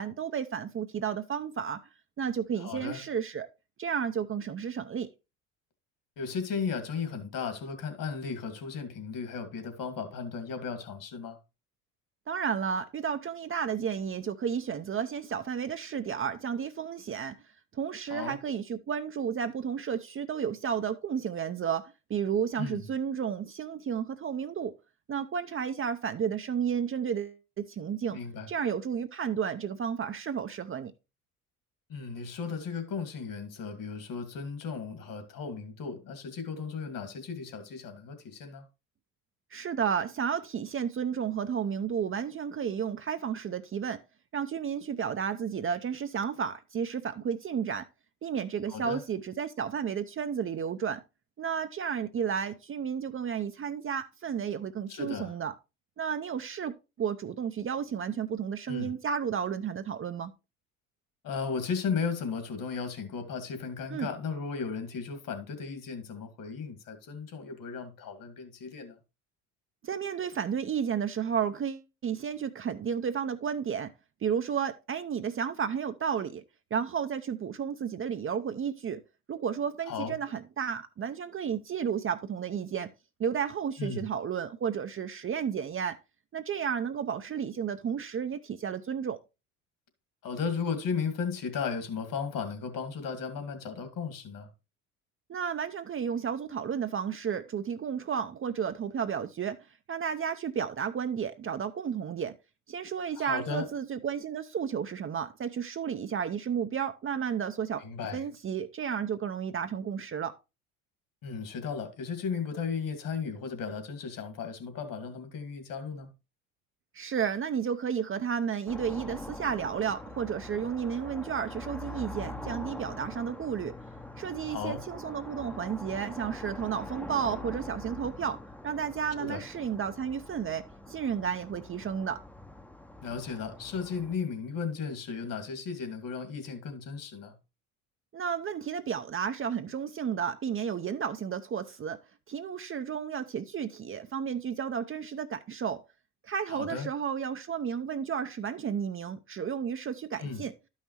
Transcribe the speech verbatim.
都被反复提到的方法，那就可以先好的。试试，这样就更省时省力。有些建议啊，争议很大，除了看案例和出现频率，还有别的方法判断要不要尝试吗？当然了，遇到争议大的建议，就可以选择先小范围的试点儿，降低风险。同时，还可好，以去关注在不同社区都有效的共性原则，比如像是嗯，尊重、倾听和透明度。那观察一下反对的声音，针对的情境，明白。这样有助于判断这个方法是否适合你。嗯，你说的这个共性原则，比如说尊重和透明度，那实际沟通中有哪些具体小技巧能够体现呢？是的，想要体现尊重和透明度，完全可以用开放式的提问，让居民去表达自己的真实想法，及时反馈进展，避免这个消好的，息只在小范围的圈子里流转。那这样一来，居民就更愿意参加，氛围也会更是的，轻松的。那你有试过主动去邀请完全不同的声音嗯，加入到论坛的讨论吗？呃，我其实没有怎么主动邀请过，怕气氛尴嗯。尬。那如果有人提出反对的意见，怎么回应才尊重又不会让讨论变激烈呢？在面对反对意见的时候，可以先去肯定对方的观点，比如说，哎，你的想法很有道理，然后再去补充自己的理由或依据。如果说分歧真的好，很大，完全可以记录下不同的意见，留待后续去嗯。讨论或者是实验检验。那这样能够保持理性的同时，也体现了尊重。好的，如果居民分歧大，有什么方法能够帮助大家慢慢找到共识呢？那完全可以用小组讨论的方式，主题共创或者投票表决，让大家去表达观点，找到共同点。先说一下各好的，自最关心的诉求是什么，再去梳理一下一致目标，慢慢的缩小明白。分歧，这样就更容易达成共识了。嗯，学到了。有些居民不太愿意参与或者表达真实想法，有什么办法让他们更愿意加入呢？是，那你就可以和他们一对一的私下聊聊，或者是用匿名问卷儿去收集意见，降低表达上的顾虑。设计一些轻好，松的互动环节，像是头脑风暴或者小型投票，让大家慢慢是的，适应到参与氛围，信任感也会提升的。了解了。设计匿名问卷时，有哪些细节能够让意见更真实呢？那问题的表达是要很中性的，避免有引导性的措辞。题目适中要且具体，方便聚焦到真实的感受。开头的时好的，候要说明问卷儿是完全匿名，只用于社区改嗯，进。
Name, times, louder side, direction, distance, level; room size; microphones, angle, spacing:
voice 1, 0.0-1.8 2.2-3.5 3.8-5.1 12.3-17.3 17.7-24.7 25.1-28.2 28.5-30.9 39.5-44.0 44.3-47.9 48.2-51.0 51.4-55.5 56.0-60.3 63.9-64.1 69.8-73.9 74.2-76.4 76.7-79.0 79.3-82.9 83.2-86.0 86.3-89.2 95.3-99.6 99.9-102.3 102.7-107.8 108.1-110.3 116.9-123.7 124.2-128.4 128.6-132.2 138.1-142.0 142.3-145.8 146.2-150.5, right 7 dB, 30° right, 0.7 m, -32 dB
voice 2, 2.6-3.0 6.2-11.4 18.1-18.4 22.6-22.8 28.1-28.5 31.9-38.7 48.7-49.0 54.9-55.3 58.7-59.0 61.2-69.0 79.9-80.1 83.8-84.1 90.2-94.5 103.1-103.7 107.8-108.2 111.2-116.1 124.5-124.8 129.2-129.4 133.0-137.3 146.5-146.9 150.2-150.4, left 5 dB, 50° left, 2.1 m, -35 dB
sound 1, 118.7-134.1, left 1 dB, 5° left, 0.8 m, -43 dB
12.0 x 5.6 x 3.0 m
hypercardioid pair, 60°, 43 cm